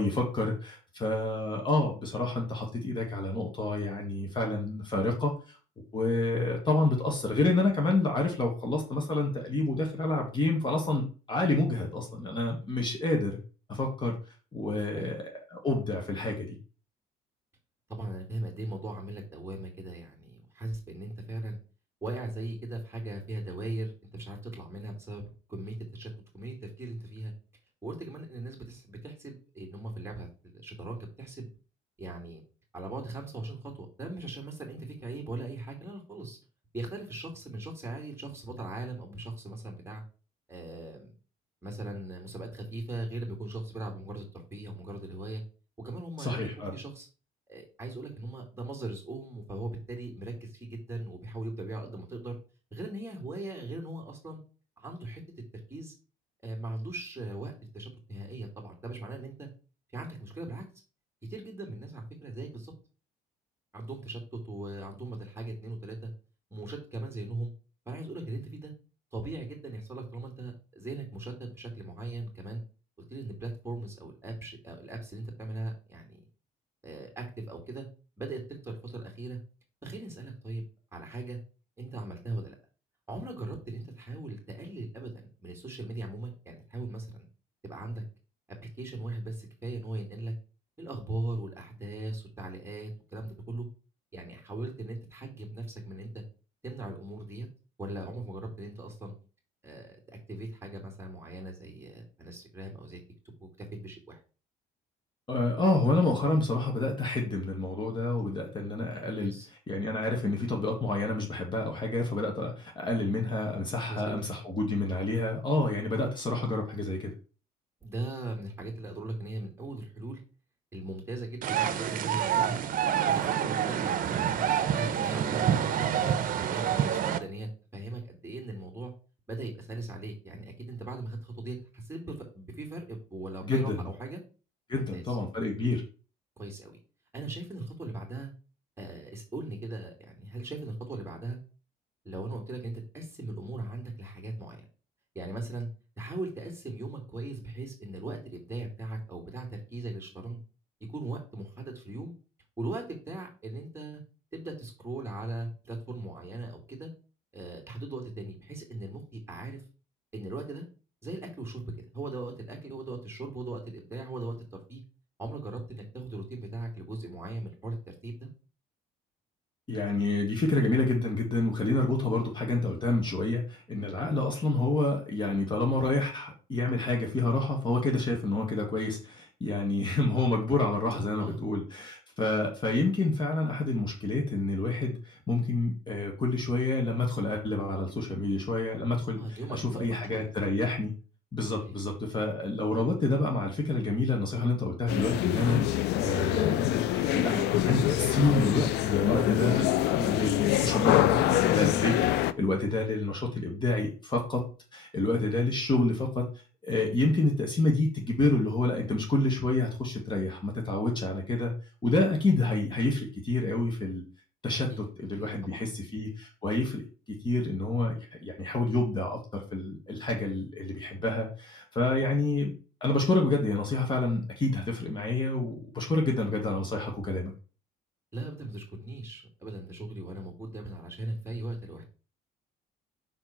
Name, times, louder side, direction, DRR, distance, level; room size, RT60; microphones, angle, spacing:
voice 1, 0.0-5.6 5.9-13.4 13.7-14.2 14.5-15.2 15.6-16.6 46.2-46.7 105.3-109.3 109.7-117.1 133.4-133.9 134.7-135.8 169.7-189.2 189.5-190.9 191.3-199.7 200.0-204.4 204.7-206.3 206.6-211.5 211.8-214.0 214.4-222.6 222.8-227.3, left 2 dB, 30° left, 2 dB, 1.9 m, -28 dB
voice 2, 14.7-15.1 17.9-21.6 22.0-25.2 25.5-27.3 27.8-31.5 32.0-32.4 32.7-36.4 36.7-40.0 40.5-41.1 41.6-45.4 45.8-47.1 47.5-52.4 52.7-54.4 54.8-55.2 55.7-55.9 56.4-59.5 59.9-60.6 61.3-62.7 63.7-66.1 66.5-67.5 67.9-68.7 69.1-72.6 73.1-76.2 76.8-77.9 78.2-79.4 79.8-80.7 80.9-81.4 81.8-82.6 83.1-87.3 87.6-88.0 88.5-90.3 90.8-93.7 94.1-96.2 96.6-97.5 97.8-99.1 99.6-103.0 103.4-104.2 109.0-109.5 113.9-114.3 117.8-120.2 120.7-122.6 123.1-128.9 129.3-134.2 134.7-135.2 136.4-136.8 137.1-138.3 138.8-141.4 142.0-144.6 145.1-145.7 146.0-150.4 150.9-152.1 152.6-154.0 154.3-156.9 157.3-159.6 160.1-160.6 161.0-161.7 161.9-164.8 165.2-168.3 180.9-181.4 189.2-190.3 191.7-191.8 214.7-214.9 215.1-215.7 222.0-222.2 228.1-231.9, right 2 dB, 15° right, 0 dB, 2.9 m, -39 dB
sound 1, 121.4-127.2, right 9 dB, 55° right, 0.8 m, -27 dB
sound 2, 194.9-202.3, left 13 dB, 80° left, 0.5 m, -25 dB
6.1 x 4.6 x 6.0 m, 0.36 s
cardioid pair, 110°, 17 cm